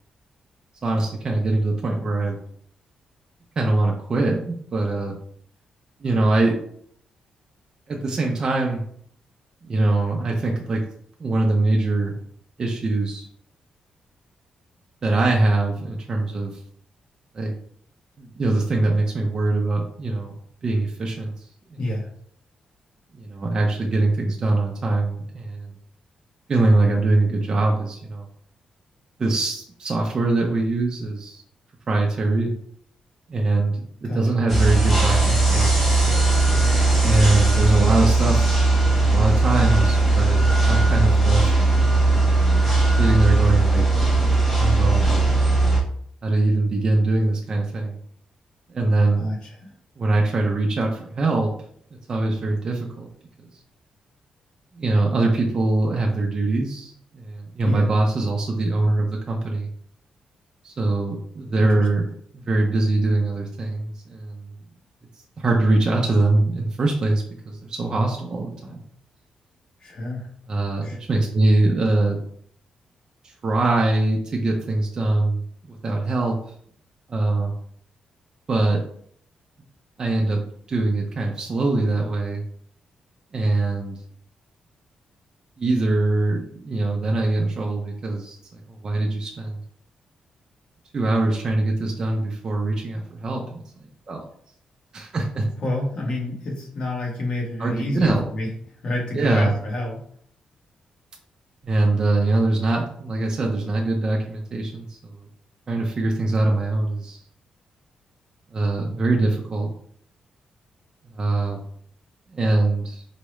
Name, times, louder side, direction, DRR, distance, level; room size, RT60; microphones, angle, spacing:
voice 1, 0.8-2.4 3.6-5.2 6.0-6.6 7.9-8.8 9.7-10.8 11.2-12.2 12.6-13.3 15.0-16.6 17.3-17.5 18.2-20.3 20.6-21.3 21.7-21.8 23.1-25.7 26.5-28.3 29.2-31.4 31.9-32.5 33.3-35.9 37.0-38.5 38.9-41.5 42.9-43.9 44.4-45.1 46.2-48.0 48.7-49.3 50.0-51.5 52.1-53.1 54.7-59.7 60.6-62.1 62.3-64.5 65.4-68.8 70.5-72.2 73.2-76.4 77.1-77.5 78.5-78.8 80.0-82.4 83.3-84.0 85.6-89.6 90.9-94.2 94.9-95.5 97.6-98.3 99.1-99.5 101.6-105.2 105.7-107.2 108.5-109.7 111.1-111.6 112.3-113.0, right 2 dB, 35° right, 0 dB, 0.5 m, -22 dB
voice 2, 21.8-22.1 34.0-34.4 49.1-49.7 57.6-57.9 61.6-61.9 69.8-70.3 70.8-71.0 95.6-100.0, left 1 dB, 50° left, -1 dB, 1.0 m, -29 dB
sound 1, 34.5-45.8, right 2 dB, 10° left, 1.2 m, -18 dB
4.6 x 2.0 x 3.1 m, 0.63 s
wide cardioid pair, 150°, 2 cm